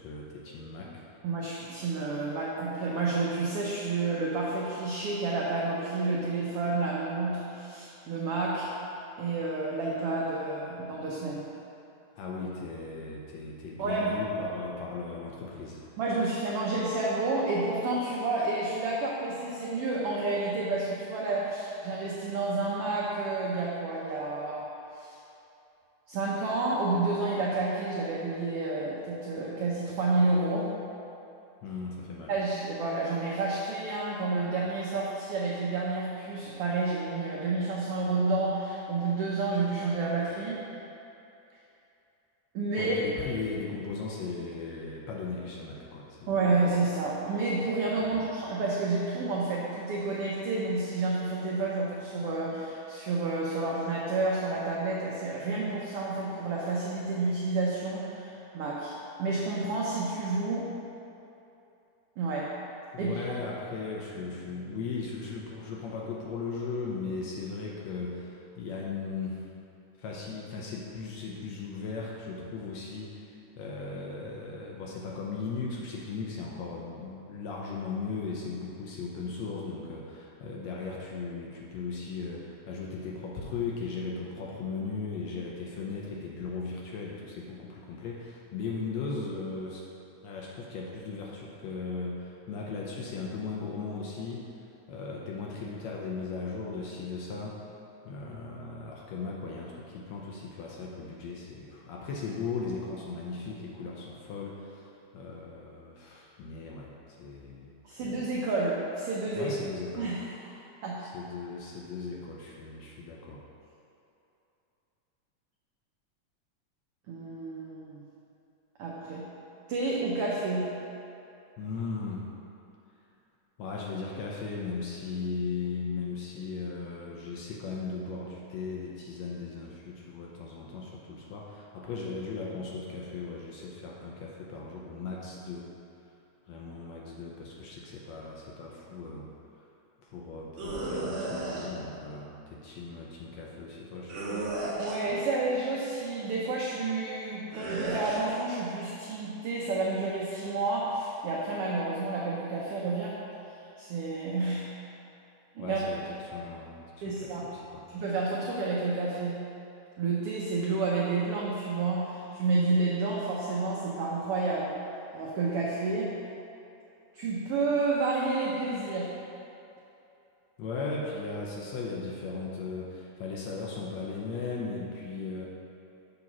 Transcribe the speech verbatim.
Que t'es team Mac? Moi je suis team euh, Mac complet. Moi je, tu sais, je suis le, le parfait cliché qui a la panoplie, le téléphone, la montre, le Mac et euh, l'iPad euh, dans deux semaines. Ah oui, t'es, t'es, t'es ouais. par, par l'entreprise. Moi je me suis fait manger le cerveau et pourtant tu vois, et je suis d'accord que c'est, c'est mieux en réalité parce que tu vois là, j'ai investi dans un Mac euh, il y a quoi, il y a cinq ans, au bout de deux ans il a claqué, j'avais payé euh, peut-être euh, quasi trois mille euros. Mmh, ça fait mal. Là, voilà, j'en ai racheté un quand le dernier est sorti avec les dernières puces. Pareil, j'ai mis deux mille cinq cents euros dedans. Au bout de deux ans, j'ai dû changer la batterie. Mais. Ouais, les prix des composants, c'est pas donné chez Mac. Ouais, c'est ça. Mais pour rien au monde, parce que j'ai tout en fait. Tout est connecté. Donc si j'ai un truc sur tes poches, un truc sur, euh, sur, euh, sur l'ordinateur, sur la tablette, c'est rien que pour ça en fait, pour la facilité d'utilisation, Mac. Mais je comprends si tu joues. Ouais. Et ouais, puis... après, je, je, oui, je, je, je prends pas que pour le jeu, mais c'est vrai qu'il y a une facilité, enfin, c'est plus, c'est plus ouvert, je trouve aussi. Euh, bon, c'est pas comme Linux, où je sais que Linux c'est encore largement mieux et c'est, c'est open source, donc euh, derrière tu, tu peux aussi euh, ajouter tes propres trucs et gérer ton propre menu et gérer tes fenêtres et tes bureaux virtuels, tout c'est beaucoup plus complet. Mais Windows, euh, je trouve qu'il y a plus d'ouverture que Mac là-dessus, c'est un peu moins gourmand aussi. Euh, t'es moins tributaire des mises à jour de ci, de ça. Euh, alors que Mac, il ouais, y a un truc qui plante aussi. Tu vois, c'est vrai que le budget, c'est. Après, c'est beau, les écrans sont magnifiques, les couleurs sont folles. Euh, mais ouais, c'est. C'est deux écoles. C'est deux ouais, écoles. C'est deux écoles. c'est, deux, c'est deux écoles, je suis, je suis d'accord. Hum, après. Thé ou café? Mmh. Ouais, je vais dire café, même si, même si euh, j'essaie quand même de boire du thé, des tisanes, des infus, tu vois, de temps en temps, surtout le soir. Après, j'ai réduit la conso de café, ouais, j'essaie de faire un café par jour, max deux. Vraiment max deux, parce que je sais que c'est pas, c'est pas fou euh, pour, pour, pour euh, t'es team, team café aussi, toi, je ouais, ça, je aussi. Des fois, je suis, quand je vais faire attention, je suis plus thé, ça va me durer six mois, et après, malheureusement, la peine de café revient. C'est. Ouais, c'est, c'est ça. Tu peux faire trop de trucs avec le café. Le thé, c'est de l'eau avec des plantes, tu vois. Tu mets du lait dedans, forcément, c'est pas incroyable. Alors que le café, tu peux varier les plaisirs. Ouais, et puis euh, c'est ça, il y a différentes. Enfin, euh, les saveurs sont pas les mêmes, et puis. Euh...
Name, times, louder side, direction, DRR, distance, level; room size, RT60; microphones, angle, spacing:
voice 1, 0.0-1.1 12.2-15.9 31.6-32.3 42.8-46.5 48.0-48.3 62.9-69.5 70.0-89.8 90.2-94.5 94.9-97.6 98.0-106.9 107.2-107.7 108.0-108.2 109.3-110.1 111.0-113.4 121.6-122.3 123.6-135.7 136.5-139.3 140.0-144.5 155.6-157.8 170.6-175.5, left 4 dB, 75° left, -3 dB, 1.7 m, -37 dB
voice 2, 1.2-8.7 9.2-11.4 13.8-14.1 16.0-24.7 24.9-25.2 26.1-30.7 32.3-40.6 42.5-43.0 46.3-58.9 59.2-60.7 62.2-62.5 63.0-63.1 107.8-109.5 110.0-110.2 110.4-111.0 117.1-118.0 118.8-119.2 119.7-120.7 144.8-153.2 153.8-154.7 155.5-155.8 157.0-157.5 157.9-159.4 160.0-164.7 165.1-166.1 167.1-169.1, right 3 dB, 85° right, -4 dB, 1.2 m, -30 dB
sound 1, 140.6-141.7 144.1-145.1 147.5-148.2, right 2 dB, 60° right, 1.6 m, -33 dB
6.9 x 3.9 x 5.9 m, 2.8 s
omnidirectional pair, 3.5 m